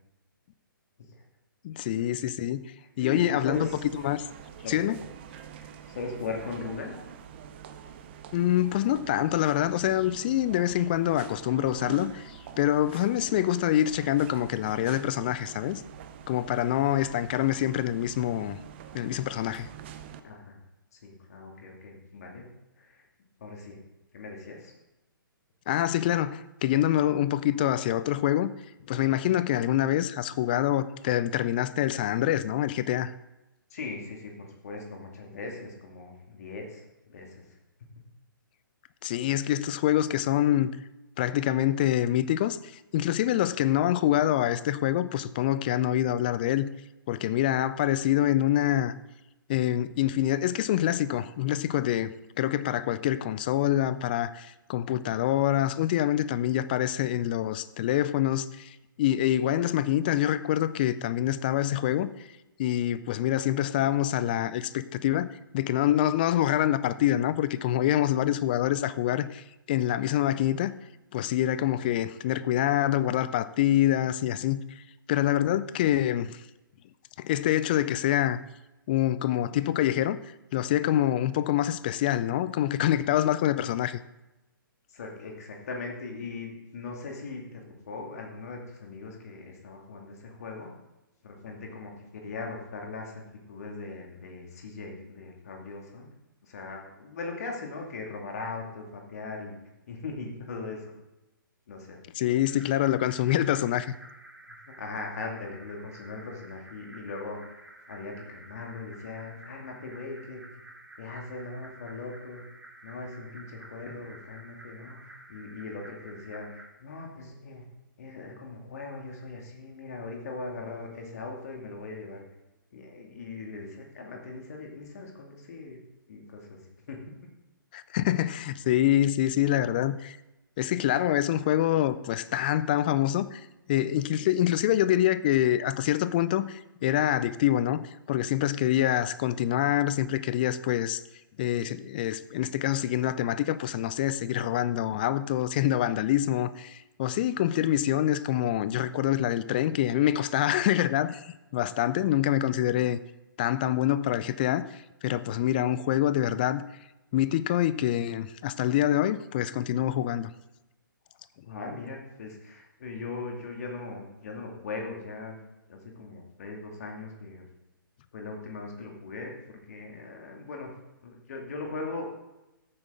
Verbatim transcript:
Sí, sí, sí. Y oye, hablando un ¿Sueles, poquito más, ¿sí, dime? ¿Sueles jugar con Rugal? Mm, pues no tanto, la verdad. O sea, sí, de vez en cuando acostumbro a usarlo, pero pues a mí sí me gusta ir checando como que la variedad de personajes, ¿sabes? Como para no estancarme siempre en el mismo, en el mismo personaje. Ah, sí, ah, ok, ok, vale. Ahora sí, ¿qué me decías? Ah, sí, claro, que yéndome un poquito hacia otro juego, pues me imagino que alguna vez has jugado, te terminaste el San Andrés, ¿no? El G T A. Sí, sí, sí, por supuesto, muchas veces, como diez veces. Sí, es que estos juegos que son prácticamente míticos, inclusive los que no han jugado a este juego, pues supongo que han oído hablar de él, porque mira, ha aparecido en una en infinidad, es que es un clásico, un clásico de creo que para cualquier consola, para computadoras, últimamente también ya aparece en los teléfonos y, e igual en las maquinitas, yo recuerdo que también estaba ese juego. Y pues mira, siempre estábamos a la expectativa de que no, no, no nos borraran la partida, ¿no? Porque como íbamos varios jugadores a jugar en la misma maquinita, pues sí, era como que tener cuidado, guardar partidas y así. Pero la verdad que este hecho de que sea un como tipo callejero, lo hacía como un poco más especial, ¿no? Como que conectabas más con el personaje. Sa- Exactamente, y no sé si te tocó alguno de tus amigos que estaba jugando este juego, de repente como que quería adoptar las actitudes de, de C J, de Carl Wilson, o sea, de lo que hace, ¿no? Que robar autos, patear y, y todo eso, no sé. Sí, sí, claro, lo consumía el personaje. Ajá, ándale, le consumía el personaje y, y luego había que calmarlo y decía, cálmate, güey, ¿qué, qué haces? No, está loco, no, es un pinche juego, cálmate, ¿no? Y, y el otro te decía, no, pues es que es, es como juego, yo soy así, mira, ahorita voy a agarrar ese auto y me lo voy a llevar. Y, y le decía, cálmate, ni sabes, ni sabes conducir y cosas así. Sí, sí, sí, la verdad. Es que claro, es un juego pues tan, tan famoso. Eh, inclusi- inclusive yo diría que hasta cierto punto era adictivo, ¿no? Porque siempre querías continuar, siempre querías pues, eh, es- en este caso siguiendo la temática, pues no sé, seguir robando autos, haciendo vandalismo, o sí, cumplir misiones como yo recuerdo la del tren, que a mí me costaba de verdad bastante, nunca me consideré tan, tan bueno para el G T A, pero pues mira, un juego de verdad mítico y que hasta el día de hoy pues continúo jugando. Ah, mira, pues eh, yo, yo ya no, ya no lo juego, ya hace como tres, dos años que fue la última vez que lo jugué, porque, eh, bueno, yo, yo lo juego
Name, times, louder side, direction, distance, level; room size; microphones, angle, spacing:
voice 1, 1.6-4.3 4.7-5.0 8.3-15.8 16.3-18.6 18.9-19.7 25.7-28.5 28.9-33.1 39.0-40.7 41.2-42.6 42.9-46.7 47.1-48.9 49.5-62.1 62.6-65.3 65.5-70.7 71.1-74.6 75.1-76.4 77.2-78.4 78.9-80.2 80.5-84.0 102.2-103.9 127.7-130.2 130.6-133.4 133.7-141.0 141.4-153.0 153.4-156.6 157.1-160.3, left 12 dB, 25° left, 0.4 m, -26 dB
voice 2, 3.0-3.8 4.6-5.0 5.6-6.9 20.2-20.6 20.9-22.5 22.8-23.0 23.4-23.8 24.1-24.7 33.7-37.4 37.8-37.9 84.9-90.7 91.2-93.2 93.5-96.1 96.4-99.5 99.9-100.9 101.7-102.0 104.7-110.4 111.0-112.4 112.8-117.6 118.0-122.2 122.7-125.8 126.1-126.6 126.9-127.0 161.5-165.4 165.7-167.4 168.1-170.7 171.0-172.1, left 3 dB, 45° left, 2.3 m, -39 dB
sound 1, 3.5-20.2, right 8 dB, 30° right, 0.7 m, -46 dB
sound 2, 102.4-116.7, right 1 dB, 80° right, 2.3 m, -51 dB
14.5 x 8.5 x 3.7 m
figure-of-eight pair, 130°, 12 cm